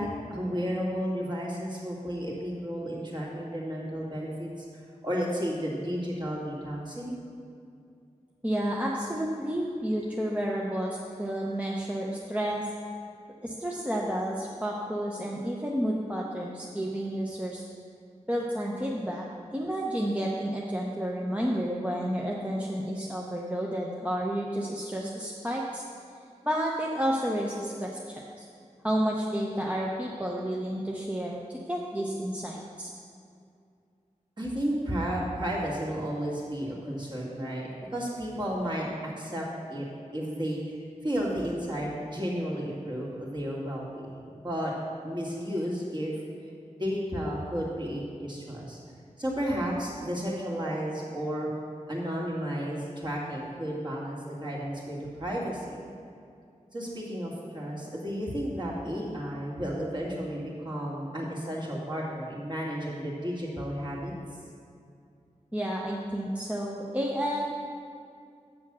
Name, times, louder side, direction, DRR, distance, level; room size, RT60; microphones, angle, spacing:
voice 1, 0.0-4.7 5.0-7.2 34.4-39.4 39.7-39.8 40.1-40.6 41.0-44.7 45.0-46.1 46.7-48.8 49.2-51.5 51.9-55.8 56.7-64.1, equal, 35° right, -5 dB, 2.1 m, -32 dB
voice 2, 8.4-12.6 13.4-17.6 18.3-19.3 19.5-25.8 26.4-28.4 28.8-32.9 65.5-67.5, equal, 10° right, -3 dB, 0.7 m, -31 dB
7.5 x 6.4 x 6.2 m, 2.4 s
wide cardioid pair, 85°, 13 cm